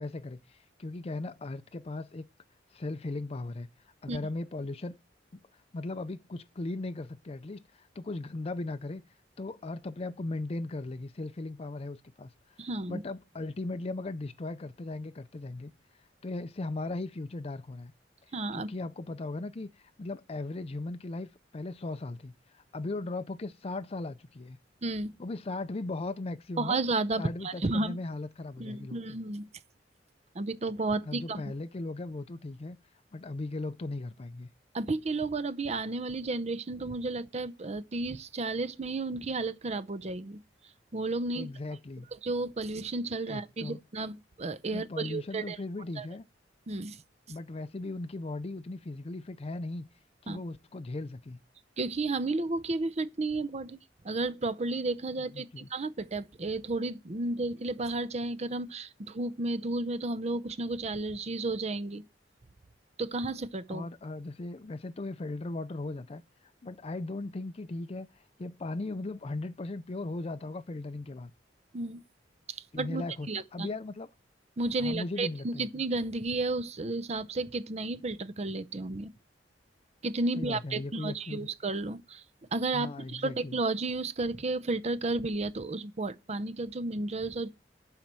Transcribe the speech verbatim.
कैसे करें, क्योंकि क्या है ना, अर्थ के पास एक सेल्फ हीलिंग पावर है. अगर हम्म. हम ये पॉल्यूशन, मतलब अभी कुछ क्लीन नहीं कर सकते एटलीस्ट, तो कुछ गंदा भी ना करे, तो अर्थ अपने आप को मेंटेन कर लेगी. सेल्फ हीलिंग पावर है उसके पास. हाँ. बट अब अल्टीमेटली हम अगर डिस्ट्रॉय करते जाएंगे करते जाएंगे, तो ये- इससे हमारा ही फ्यूचर डार्क हो रहा है. हाँ. अब. क्योंकि आपको पता होगा ना कि मतलब एवरेज ह्यूमन की लाइफ पहले सौ साल थी, अभी वो ड्रॉप होके साठ साल आ चुकी है. हम्म. वो भी साठ भी बहुत मैक्सिमम है. बहुत ज्यादा साठ भी बता टच रहे हो करने आप. में हालत खराब हो हम्म. जाएगी लोगों की. हम्म. हम्म. अभी तो बहुत हाँ, ही जो कम. पहले के लोग हैं वो तो ठीक है, बट अभी के लोग तो नहीं कर पाएंगे. अभी के लोग और अभी आने वाली जनरेशन तो मुझे लगता है तीस चालीस में ही उनकी हालत खराब हो जाएगी. वो लोग नहीं कर एग्जैक्टली पाएंगे. exactly. जो पोल्यूशन चल रहा है एक अभी, तो जितना नहीं, एयर पॉल्यूशन पोल्यूटेड तो है, फिर भी ठीक वाटर है, है. हम्म. बट वैसे भी उनकी बॉडी उतनी फिजिकली फिट है नहीं कि हाँ. वो उसको झेल सके. क्योंकि हम ही लोगों की अभी फिट नहीं है बॉडी. अगर प्रॉपरली देखा जाए तो इतनी एग्जैक्टली. कहाँ फिट है. ए, थोड़ी देर के लिए बाहर जाएं अगर हम, धूप में धूल में, तो हम लोगों को कुछ ना कुछ एलर्जीज हो जाएंगी. तो कहाँ से फिट हो. और अ, जैसे वैसे तो ये फिल्टर वाटर हो जाता है, बट आई डोंट थिंक कि ठीक है, ये पानी मतलब हंड्रेड परसेंट प्योर हो जाता होगा फिल्टरिंग के बाद, बट पीने मुझे लायक हो. नहीं अब लगता. यार मतलब, मुझे नहीं हाँ मुझे लगता भी नहीं इतनी लगता ये. जितनी गंदगी है उस हिसाब से कितना ही फिल्टर कर लेते होंगे. कितनी सही भी आप बात है, ये कोई टेक्नोलॉजी एक्चुअली. यूज कर लो. अगर हाँ आपने चलो एग्जैक्टली. टेक्नोलॉजी यूज करके फिल्टर कर भी लिया, तो उस बॉट पानी का जो मिनरल्स और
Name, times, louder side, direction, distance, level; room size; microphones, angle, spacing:
voice 1, 0.0-2.3 2.7-3.7 4.0-5.0 5.3-9.0 9.4-15.7 16.2-17.9 18.5-24.6 25.2-26.8 27.2-29.2 31.0-32.8 33.1-34.5 41.3-42.1 43.3-43.8 44.7-46.2 47.3-49.9 50.2-51.4 55.3-55.7 63.7-66.2 66.6-71.3 72.7-74.1 74.8-75.7 80.4-81.5 82.7-83.6, left 2 dB, 35° left, 0.5 m, -38 dB
voice 2, 12.6-13.0 18.3-18.7 24.8-25.1 26.6-28.0 28.6-29.4 30.3-31.4 34.7-40.4 40.9-41.5 42.1-45.6 46.0-46.1 46.7-47.0 50.3-50.4 51.8-53.8 54.0-62.0 63.0-63.8 71.7-72.0 72.5-73.7 74.6-79.1 80.0-82.2 82.5-87.5, right 2 dB, 40° right, 0.7 m, -32 dB
11.5 x 4.5 x 7.4 m
head